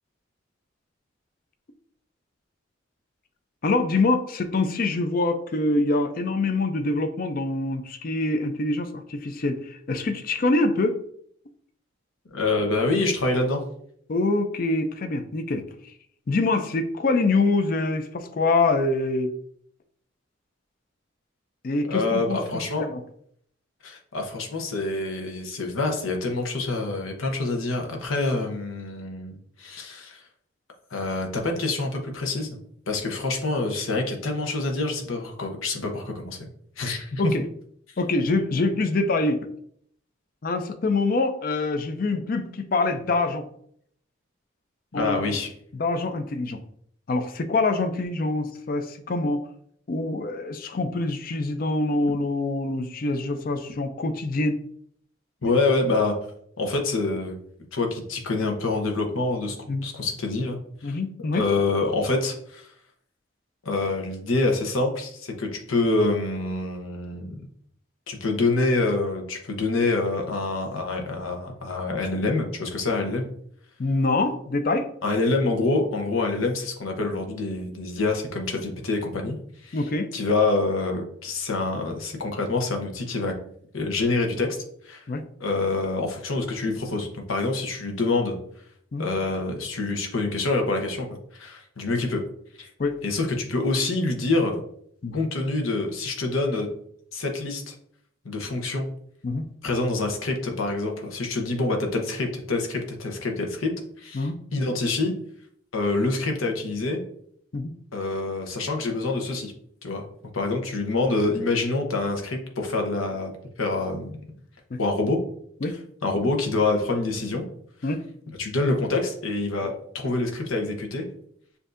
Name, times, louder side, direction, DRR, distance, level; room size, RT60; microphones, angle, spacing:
voice 1, 3.6-11.0 14.1-15.6 16.3-19.3 21.6-22.4 22.9-23.0 37.2-37.5 38.0-39.5 40.4-43.5 44.9-45.4 45.7-46.6 47.1-49.5 49.9-54.6 59.7-59.9 60.8-61.4 73.8-74.9 79.7-80.1 85.1-85.2 88.9-89.1 92.8-93.0 95.0-95.2 99.2-99.4 104.1-104.4 107.5-107.7 114.7-114.8 115.6-115.8 117.8-118.0, left 2 dB, 45° left, 8 dB, 0.4 m, -25 dB
voice 2, 12.3-13.6 21.9-22.9 23.8-30.2 30.9-32.5 32.9-36.4 36.8-37.3 44.9-45.5 55.4-56.2 56.6-57.4 57.7-60.9 61.3-62.7 63.6-67.5 68.1-73.3 75.0-79.4 79.6-79.8 80.1-83.3 83.7-84.6 84.8-85.1 85.4-88.4 89.0-91.1 91.3-92.2 92.6-92.7 93.0-94.6 95.1-96.7 97.1-97.7 98.2-98.9 99.6-105.1 105.7-107.0 107.9-109.5 109.8-110.1 110.3-113.3 113.6-114.1 114.8-115.2 116.0-117.4 118.4-121.0, left 3 dB, 85° left, 3 dB, 0.9 m, -26 dB
6.9 x 2.7 x 2.6 m, 0.66 s
head